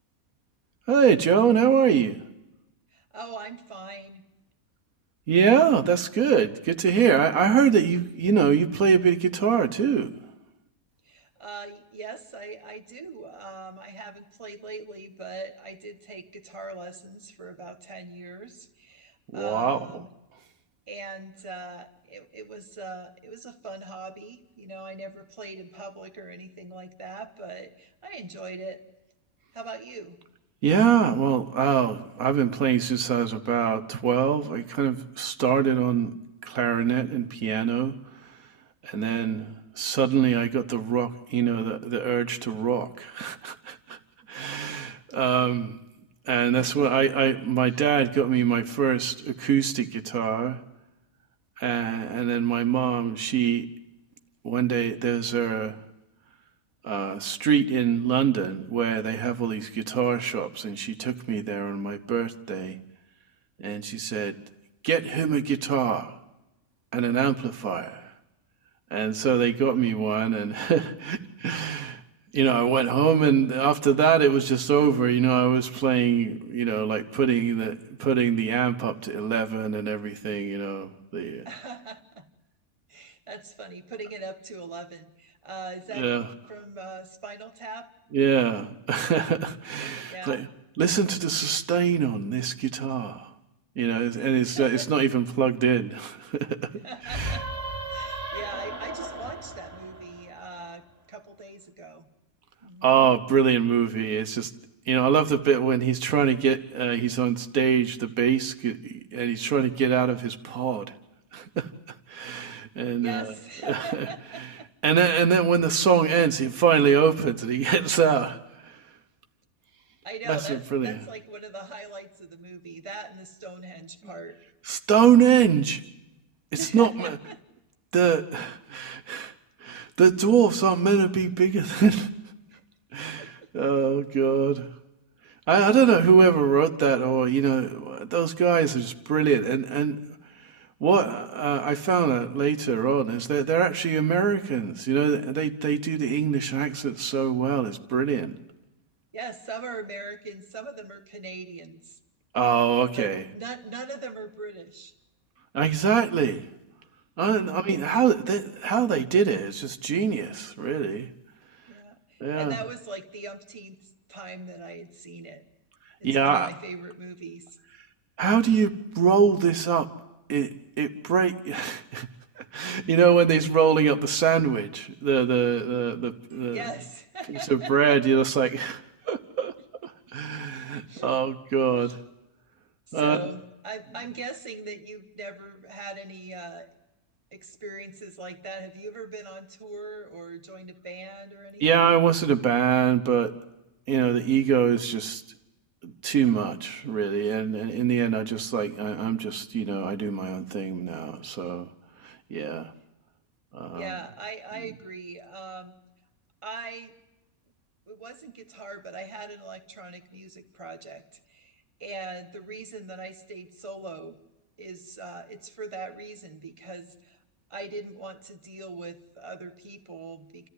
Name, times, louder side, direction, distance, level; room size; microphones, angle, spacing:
voice 1, 0.9-2.2 5.3-10.1 19.3-19.8 30.6-36.1 36.4-37.9 38.8-44.0 44.3-45.8 46.3-50.6 51.6-53.7 54.4-55.8 56.8-62.8 63.6-64.3 64.8-66.1 66.9-68.1 68.9-72.0 72.3-77.7 78.0-81.5 85.9-86.3 88.1-90.5 90.8-93.3 93.8-96.7 97.1-97.4 102.8-104.5 104.9-110.9 111.3-111.7 112.1-113.3 113.6-114.1 114.8-118.4 118.6-118.8 120.3-121.0 124.7-125.8 126.5-127.2 127.9-129.3 129.6-132.1 132.9-134.7 135.5-140.0 140.4-140.5 140.8-148.3 152.3-153.2 155.5-156.5 157.2-161.1 162.2-162.6 166.0-166.5 168.2-169.9 170.3-170.5 170.8-172.1 172.4-176.7 177.3-178.8 179.1-179.5 179.8-182.0 182.9-183.2 191.6-193.3 193.9-195.2 195.8-201.7 202.0-202.7 203.5-203.9, right 7 dB, 85° right, 1.6 m, -23 dB
voice 2, 2.9-4.2 11.0-20.1 20.9-28.8 29.5-30.2 46.6-47.1 47.7-47.8 69.6-69.9 81.4-82.3 82.9-87.9 90.1-90.5 94.2-94.9 96.8-97.5 97.9-100.8 101.1-102.1 102.6-103.0 113.0-114.7 120.0-124.4 126.5-127.4 132.5-132.6 133.2-133.5 135.5-136.1 149.1-152.0 152.9-154.9 161.7-163.8 164.1-165.4 166.0-167.6 176.5-178.0 180.9-181.1 181.8-182.0 182.9-186.7 187.3-192.0 203.7-205.8 206.4-206.9 207.9-211.0 211.3-211.5 211.8-214.2 214.6-217.2 217.5-220.5, right 3 dB, 25° right, 1.4 m, -40 dB
sound 1, 97.1-100.7, right 1 dB, 55° right, 2.6 m, -35 dB
29.0 x 14.0 x 9.7 m
omnidirectional pair, 1.5 m